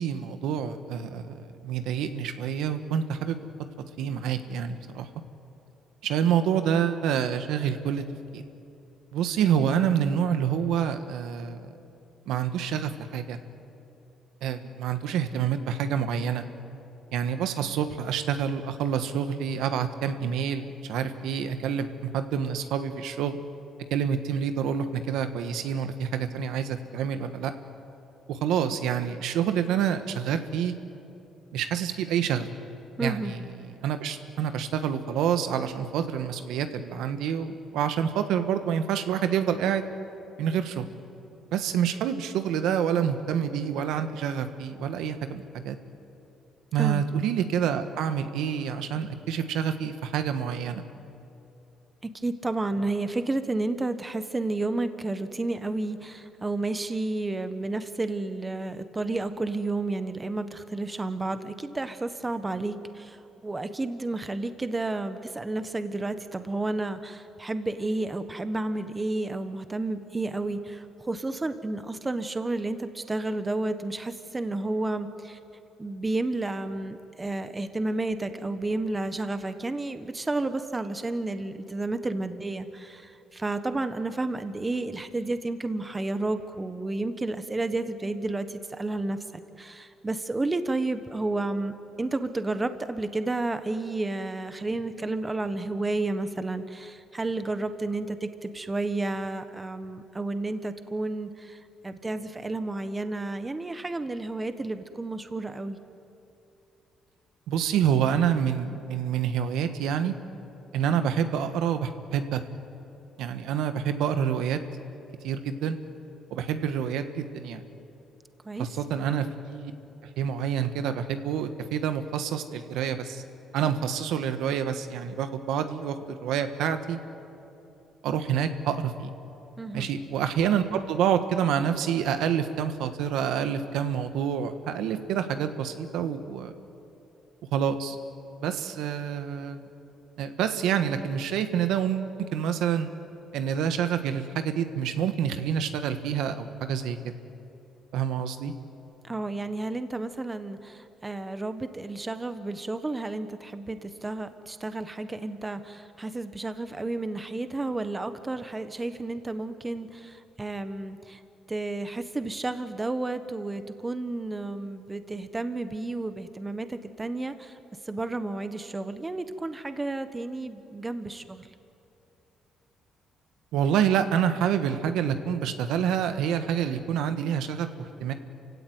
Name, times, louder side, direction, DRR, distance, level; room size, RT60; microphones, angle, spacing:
voice 1, 0.0-3.4 4.0-5.1 6.0-8.0 8.3-8.4 9.1-11.7 12.3-13.4 14.4-16.4 17.1-23.4 23.9-27.5 28.3-30.7 31.5-32.5 33.0-39.9 40.4-40.9 41.5-45.8 46.7-50.8 107.5-110.1 110.7-112.4 113.2-114.6 115.2-115.8 116.3-117.6 118.6-119.7 120.2-123.2 123.5-127.0 128.0-129.1 129.7-136.6 137.5-138.0 138.4-139.6 140.2-142.9 143.3-147.1 147.9-148.5 173.5-178.1, right 8 dB, 85° right, 9 dB, 1.4 m, -27 dB
voice 2, 33.0-33.3 46.8-47.0 52.2-63.2 63.4-75.4 75.8-89.2 89.6-101.6 101.8-105.8 118.4-118.7 129.6-129.9 149.1-161.2 161.5-167.6 167.9-171.5, right 2 dB, 20° right, 10 dB, 1.3 m, -31 dB
28.0 x 16.5 x 9.4 m, 2.8 s
cardioid pair, 100°, 0 cm